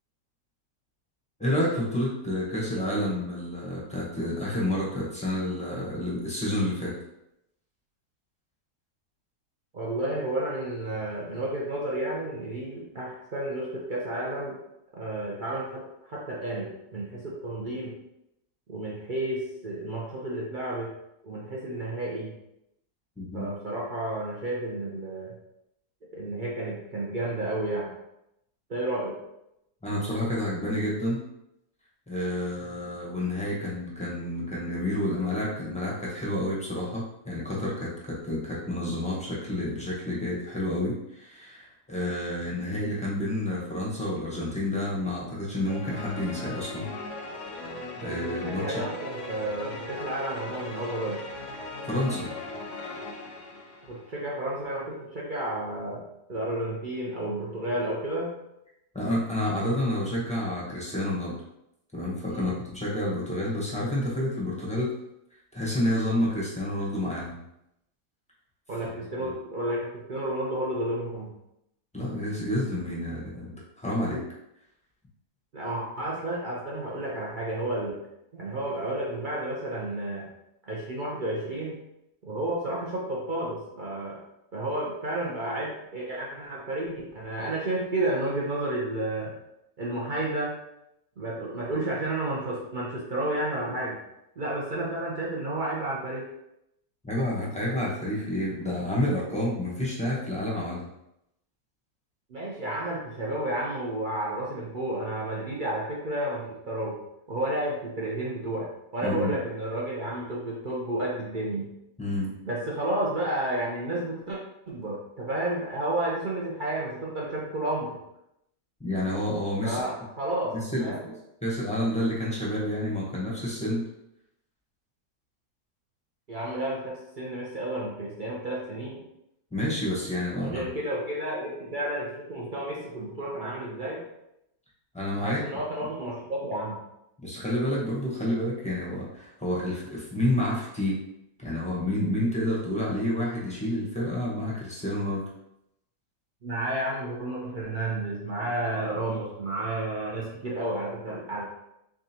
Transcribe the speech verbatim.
ايه رأيك في بطولة كأس العالم ال- بتاعت آخر مرة بتاعت السنة ال- السيزون اللي فات؟ والله هو انا من آه، من وجهة نظري يعني ان دي احسن نسخة كاس عالم آه، اتعملت حتى حتى الان من حيث التنظيم ومن حيث الماتشات اللي اتلعبت ومن حيث النهائي. مهم. فبصراحة انا شايف ان ال- ان هي كانت كانت جامدة قوي يعني. إنت ايه رأيك؟ أنا بصراحة كانت عجباني جدا. آه والنهائي كان كان كان جميل، والملاعب الملاعب كانت حلوة قوي بصراحة. يعني قطر كانت كانت كانت منظمة بشكل بشكل جيد حلو قوي. آه النهائي اللي كان بين فرنسا والأرجنتين ده ما أعتقدش إن ممكن حد ينساه أصلا. بس آه مين كان الماتش. جايبها اصلا في في كاس العالم عموما من اول وجه؟ فرنسا. كنت بتشجع فرنسا يعني كنت بتشجع آه، الارجنتين او البرتغال او كده؟ انا انا عاده انا بشجع كريستيانو رونالدو. تمام، فكنا كنت بشجع البرتغال، بس عارف انت فرقه البرتغال تحس ان هي ظالمه كريستيانو رونالدو معاها. ف... ولا كريستيانو ولا كريستيانو رونالدو هو اللي ظالمهم؟ لا، يز- يظلم مين يا جدع؟ انت حرام عليك. لا، ما هو اصلا اصلا هقول لك على حاجه. هو ال... يعني هو اقول لك من بعد مثلا آه، ألفين وواحد وعشرين وهو بصراحه شطب خالص. ف... فهو فعلا بقى عبء يعني على الفريق. انا انا شايف كده من وجهه نظري ال- المحايده. ما تقول- ما تقولش عشان انا مانشست- مانشستراوي يعني ولا حاجه. لا، بس انا فعلا شايف ان هو عبء على الفريق. عيب ع- عيب على الفريق في ايه؟ ده عامل ارقام مفيش لاعب في العالم عملها. ماشي، عمل في شبابه يا عم وعلى راسي من فوق. انا مدريدي على فكره مانشستراوي، وهو لاعب في الفرقتين بتوعي، وانا بقول امم. لك ان الراجل يا عم توب التوب وقد الدنيا. امم. بس خلاص بقى، يعني الناس بتكبر، انت فاهم؟ هو دي سنه الحياه، مش هتفضل شاب طول عمرك. يعني هو هو ميسي. ف- فخلاص انت ميسي ال- فاهم. كاس العالم ده اللي كان شباب، يعني ما هو كان نفس السن. يا عم لا، مش نفس السن. ميسي اصغر من كريستيانو بثلاث سنين. ماشي، بس يعني ما وغير كده وكده، انت فعلا انت شفت مستوى ميسي في البطوله كان عامل ازاي. انا تحس معاك. ان هو كان واخد منشطات يا عم. بس خلي بالك برضو، خلي بالك يعني هو هو الف... مين معاه في التيم؟ يعني هو مين مين تقدر تقول عليه واحد يشيل الفرقة مع كريستيانو رونالدو؟ معاه يا عم برونو فرنانديز، معاه راموس، معاه ناس كتير قوي على فكره.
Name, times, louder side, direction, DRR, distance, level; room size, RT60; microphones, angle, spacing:
voice 1, 1.4-6.9 23.2-23.5 29.8-31.2 32.1-46.9 48.0-48.8 51.8-52.3 58.9-61.3 61.9-64.9 65.5-67.4 69.2-69.3 71.9-74.2 97.0-100.9 109.0-109.4 112.0-112.3 118.8-119.8 120.5-120.9 121.4-123.8 129.5-130.7 134.9-135.4 137.2-141.0 141.4-145.2, left 1 dB, 10° left, -6 dB, 0.5 m, -29 dB
voice 2, 9.7-14.6 15.0-17.9 18.7-20.9 21.2-22.3 23.3-25.3 26.1-27.9 28.7-29.2 32.6-32.7 48.0-51.2 53.9-56.0 56.3-58.3 62.3-62.5 68.7-71.3 75.5-78.0 78.3-80.3 80.7-81.8 82.2-84.2 84.5-89.3 89.8-90.5 91.2-94.0 94.4-96.3 102.3-107.0 107.3-111.7 112.4-114.4 114.7-118.0 119.6-121.0 126.3-129.0 130.4-134.1 135.2-136.8 146.4-151.5, right 1 dB, 70° right, -5 dB, 0.4 m, -31 dB
sound 1, 45.7-54.2, left 2 dB, 60° left, 0.8 m, -38 dB
3.7 x 3.6 x 2.8 m, 0.82 s
omnidirectional pair, 1.8 m